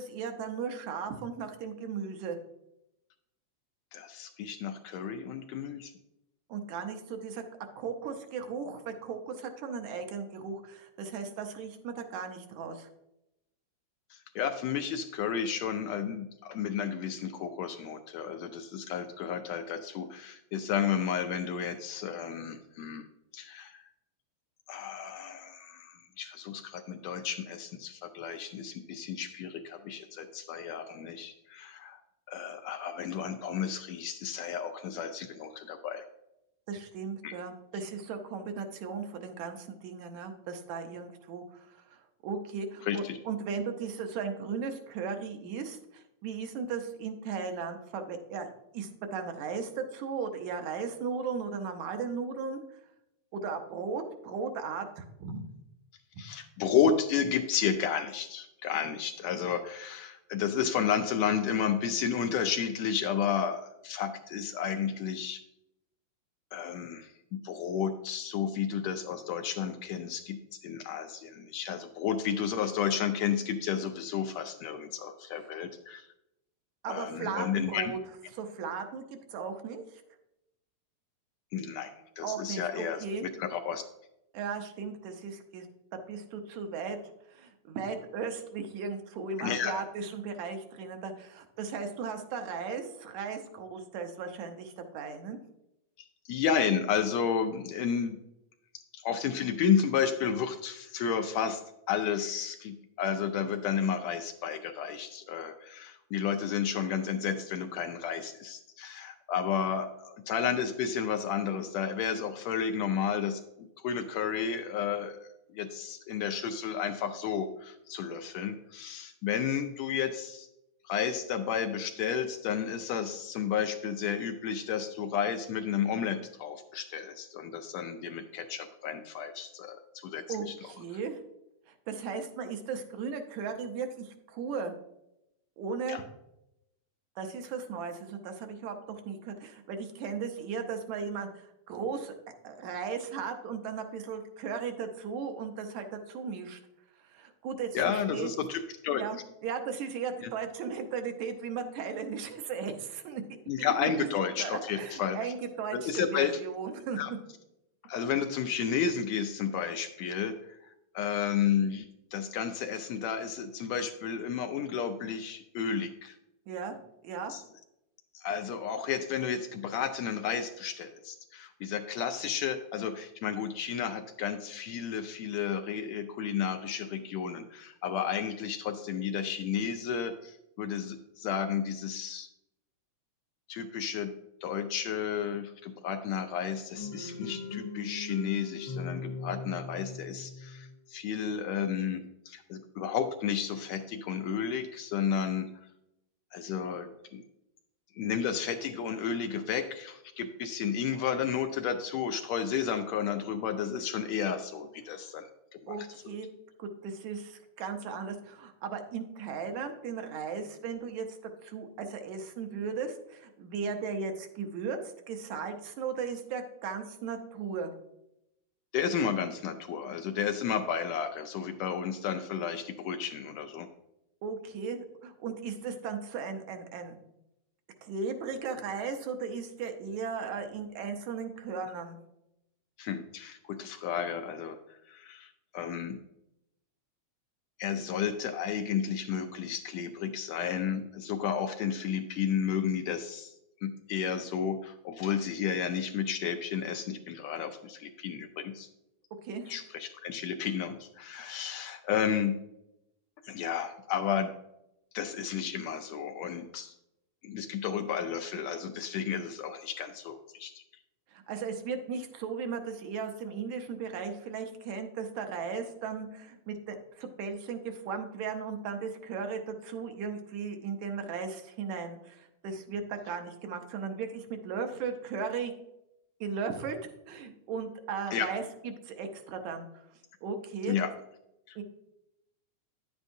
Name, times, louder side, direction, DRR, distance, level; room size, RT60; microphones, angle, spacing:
voice 1, 0.0-2.4 6.5-7.4 7.8-12.9 36.7-52.6 53.3-55.5 76.8-78.0 78.3-80.0 82.2-83.2 84.3-85.7 86.1-87.0 87.3-95.4 130.3-131.2 131.7-134.7 135.6-136.0 137.2-142.1 142.4-146.6 147.0-148.3 149.0-153.2 153.6-154.1 154.4-157.0 166.5-166.8 167.0-167.3 205.7-206.3 206.6-214.8 215.1-217.7 224.2-227.0 227.8-232.0 249.2-249.5 261.1-275.5 276.2-276.8 277.1-279.7 280.2-280.8 281.6-281.7, right 5 dB, 75° right, 5 dB, 2.1 m, -36 dB
voice 2, 3.9-5.9 14.1-23.1 23.3-23.9 24.7-32.0 32.3-36.1 37.2-37.4 42.8-43.2 56.2-65.4 66.5-76.1 76.9-77.9 81.5-83.9 89.4-89.8 96.3-98.2 98.9-101.6 101.9-120.5 120.8-130.7 135.9-136.0 147.8-149.0 153.5-155.3 155.7-156.3 157.0-157.1 157.8-166.2 167.3-167.4 168.1-182.3 183.5-184.1 184.4-195.7 196.3-197.2 197.9-205.8 218.7-223.7 232.8-236.0 237.6-243.3 243.6-248.7 249.5-252.4 253.2-254.3 254.9-256.8 257.2-260.6 278.1-278.3 280.7-280.9 281.5-281.6, left 8 dB, 80° left, 7 dB, 1.6 m, -32 dB
sound 1, 186.8-190.7, left 4 dB, 65° left, 1.3 m, -39 dB
9.8 x 8.1 x 2.6 m, 0.84 s
omnidirectional pair, 3.4 m